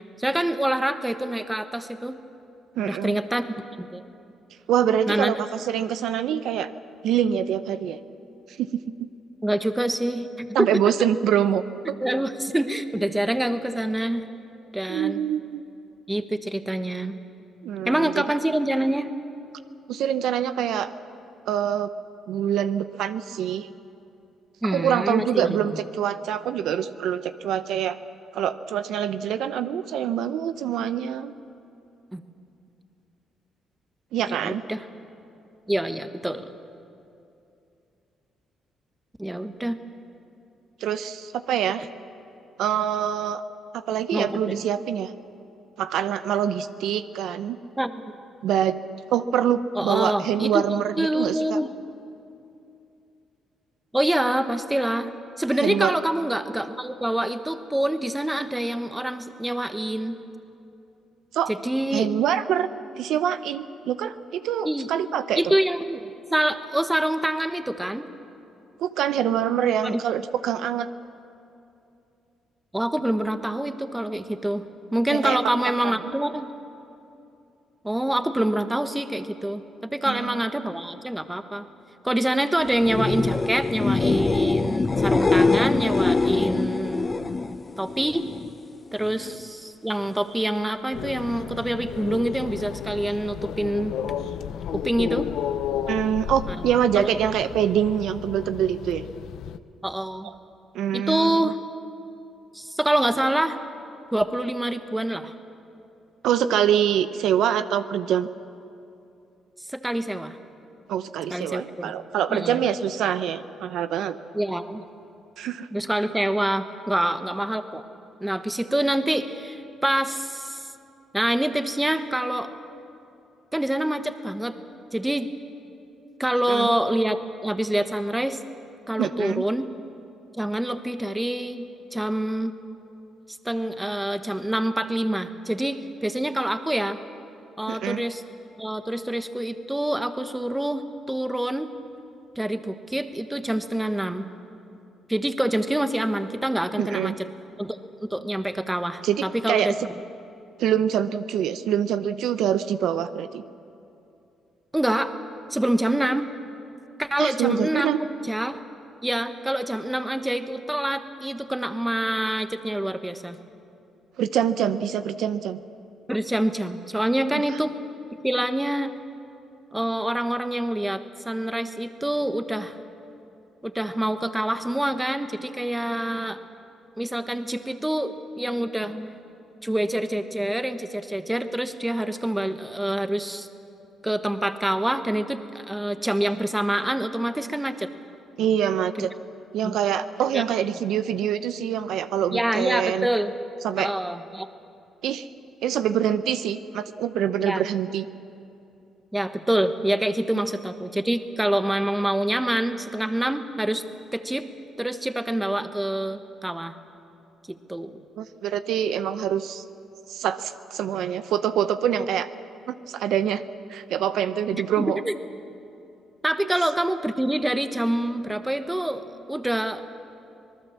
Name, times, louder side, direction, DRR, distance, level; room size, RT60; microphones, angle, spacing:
voice 1, 0.2-2.2 2.8-3.4 3.8-4.0 5.1-5.3 9.4-10.8 12.0-14.2 14.7-15.2 16.1-17.2 17.8-19.1 24.6-25.6 32.1-32.2 34.3-34.8 35.7-36.5 39.2-39.8 44.1-44.6 47.8-48.1 49.7-50.6 51.0-51.7 53.9-55.1 55.4-60.2 61.5-62.1 64.6-64.9 65.3-68.1 69.8-70.0 72.7-74.7 74.9-76.5 77.8-79.6 79.9-81.6 82.0-87.1 87.8-88.3 88.9-94.0 94.7-95.3 96.5-96.6 96.9-97.1 99.8-100.3 100.9-101.6 102.5-103.6 104.1-105.3 109.7-110.4 111.3-111.9 112.3-112.6 114.3-114.8 115.7-117.8 118.2-120.7 121.1-122.5 123.5-124.5 124.9-125.3 126.2-128.4 128.9-129.7 130.4-131.6 131.9-132.5 133.4-137.0 137.6-138.2 138.6-141.7 142.3-144.3 145.1-147.3 147.6-147.8 148.1-149.7 154.7-155.1 155.5-156.3 157.0-158.6 159.0-163.4 166.1-167.8 168.2-169.0 169.7-172.8 173.6-176.4 177.0-179.1 179.6-183.5 184.0-187.9 189.0-189.1 189.6-189.8 190.3-190.4 192.3-193.3 193.8-194.5 197.4-197.6 199.1-203.8 204.1-204.5 204.8-206.7 207.5-208.0 214.5-215.2 216.2-219.8, right 1 dB, 10° right, 8 dB, 1.3 m, -26 dB
voice 2, 2.8-3.2 4.7-6.7 7.0-8.0 8.5-8.7 10.5-11.9 14.9-15.6 17.6-18.2 19.9-20.9 21.5-21.9 22.3-23.7 24.6-28.0 28.3-31.3 34.1-34.6 40.8-41.9 42.6-43.4 43.7-45.1 45.8-47.6 48.4-48.8 49.1-51.6 55.6-55.9 61.3-61.5 61.9-62.7 63.0-65.5 68.8-70.9 75.1-75.4 75.8-75.9 80.1-80.7 95.9-99.1 100.7-101.5 106.2-108.3 110.9-114.2 115.4-115.7 126.5-126.7 129.0-129.4 137.7-138.0 146.8-147.1 149.0-149.7 150.6-153.4 157.2-158.0 164.2-165.6 188.4-189.1 189.5-193.1 193.6-193.9 195.0-195.3 195.6-198.1 208.2-209.6 210.1-212.3 212.7-213.4 213.7-215.0, right 9 dB, 80° right, 11 dB, 0.7 m, -25 dB
sound 1, 82.8-88.5 88.9-89.4 96.5-96.6, left 3 dB, 30° left, 0.7 m, -23 dB
sound 2, 90.9-99.6, left 9 dB, 80° left, 0.7 m, -33 dB
26.0 x 19.5 x 7.4 m, 2.7 s
cardioid pair, 90°, 0 cm